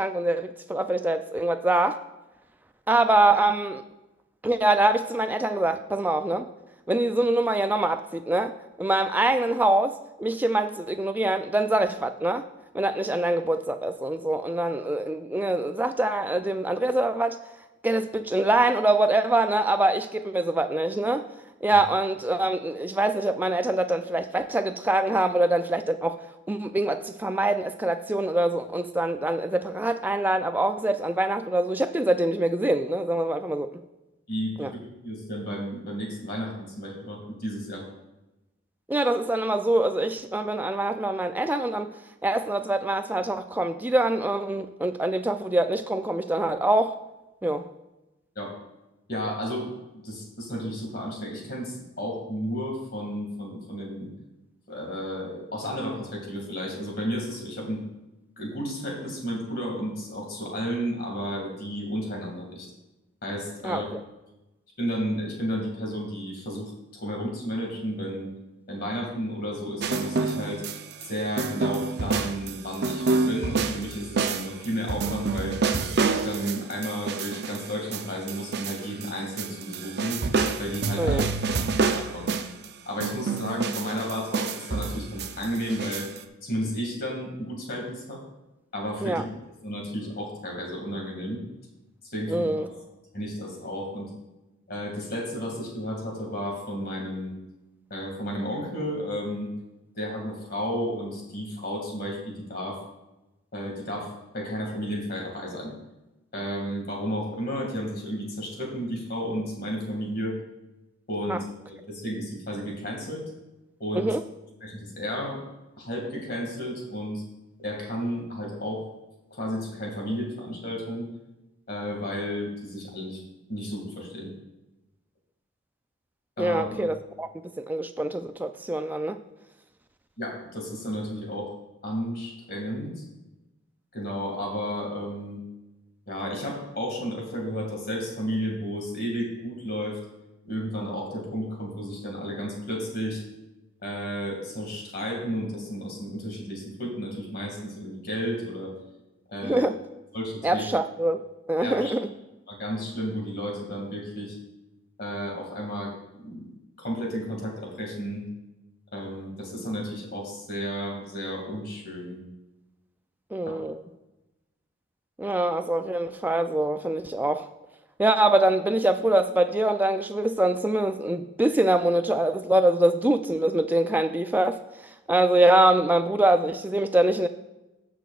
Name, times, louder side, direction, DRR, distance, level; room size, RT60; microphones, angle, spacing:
voice 1, 0.0-2.0 2.9-3.8 4.4-6.5 6.9-9.9 10.2-12.5 12.7-17.4 17.8-21.3 21.6-26.2 26.5-33.7 34.6-34.7 38.9-41.9 42.2-47.0 47.4-47.7 63.6-64.0 81.0-81.3 89.0-89.2 92.3-92.7 111.3-111.4 113.9-114.2 126.4-127.3 127.6-129.2 149.4-149.8 150.4-151.2 151.5-152.1 163.3-163.8 165.2-167.5 168.0-174.6 175.1-177.3, right 1 dB, 10° right, 8 dB, 0.3 m, -24 dB
voice 2, 34.3-37.8 48.4-48.5 49.1-49.7 50.0-54.1 54.7-57.8 58.4-62.7 63.2-63.8 64.8-68.3 68.7-70.6 71.0-75.6 76.1-80.2 80.6-81.2 81.6-82.3 82.9-86.1 86.4-88.2 88.7-89.3 89.6-91.4 92.0-92.8 93.1-94.1 94.7-97.3 97.9-99.5 99.9-102.8 103.5-105.7 106.3-110.4 111.1-113.3 113.8-114.1 114.6-115.4 115.8-117.2 117.6-118.8 119.3-121.1 121.7-123.2 123.5-124.3 126.4-126.9 130.2-131.5 131.8-133.0 133.9-135.4 136.1-140.0 140.4-143.2 143.8-148.7 149.3-149.6 150.1-150.7 151.6-151.9 152.5-154.4 155.0-155.9 156.2-156.5 156.8-158.3 158.9-162.2, equal, 45° left, 0 dB, 2.2 m, -32 dB
sound 1, 69.8-71.1 71.4-79.1 79.4-82.7 83.0-86.2, right 4 dB, 50° right, 0.6 m, -28 dB
18.0 x 6.1 x 2.4 m, 1.0 s
head